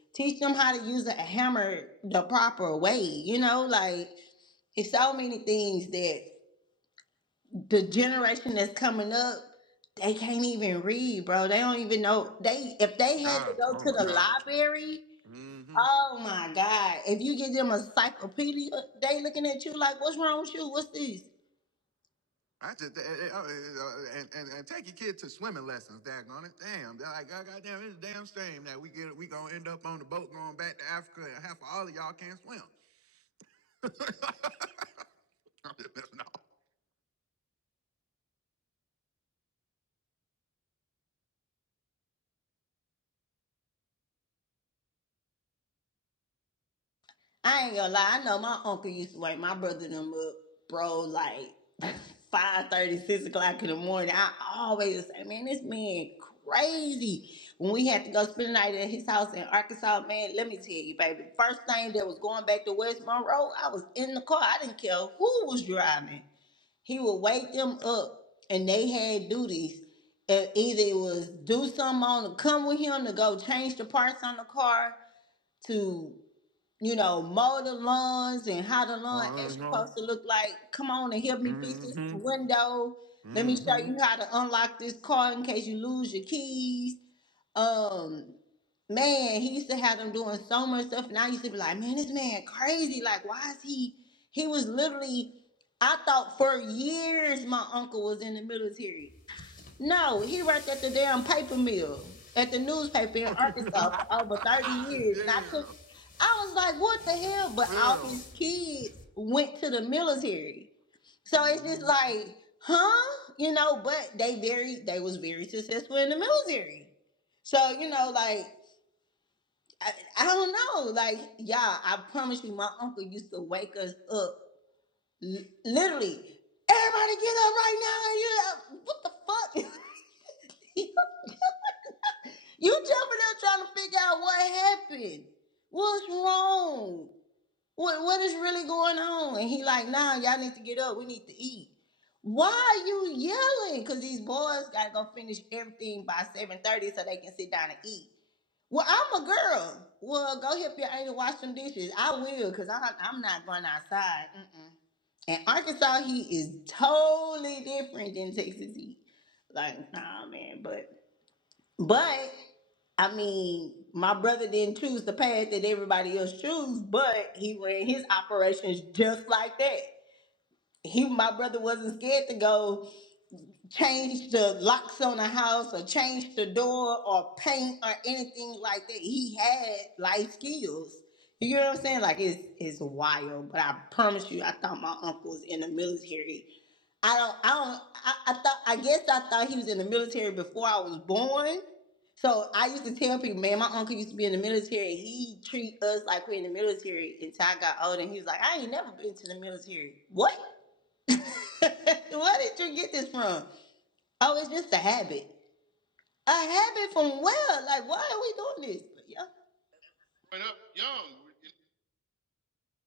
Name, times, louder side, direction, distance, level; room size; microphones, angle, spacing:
voice 1, 0.1-4.1 4.8-6.3 7.5-9.4 10.0-15.0 15.7-21.2 47.4-50.3 50.7-51.5 51.8-66.2 66.9-68.1 68.5-69.8 70.3-74.9 75.6-76.1 76.8-83.0 83.3-87.0 87.5-88.4 88.9-93.9 94.3-95.3 95.8-99.5 99.8-105.6 106.0-108.9 109.2-110.6 111.3-112.4 112.6-116.8 117.5-118.5 119.8-124.4 125.2-126.3 126.7-130.4 130.8-135.2 135.7-137.1 137.8-141.6 142.2-148.0 148.7-154.7 155.3-158.9 159.5-160.9 161.8-162.5 163.0-169.9 170.8-173.0 173.3-180.9 181.4-186.4 187.0-191.6 192.2-200.5 201.1-203.5 204.2-205.3 206.3-208.8 209.1-209.3, left 3 dB, 20° left, 0.8 m, -29 dB
voice 2, 13.2-14.3 15.2-15.9 22.6-32.7 33.8-35.1 35.6-36.2 79.1-79.9 81.4-82.2 83.2-83.9 103.3-105.7 107.7-108.2 111.5-111.9, right 6 dB, 85° right, 0.7 m, -38 dB
sound 1, 99.0-109.1, left 3 dB, 40° left, 3.4 m, -50 dB
voice 3, 210.3-211.5, right 7 dB, 45° right, 1.9 m, -37 dB
30.0 x 11.5 x 9.4 m
head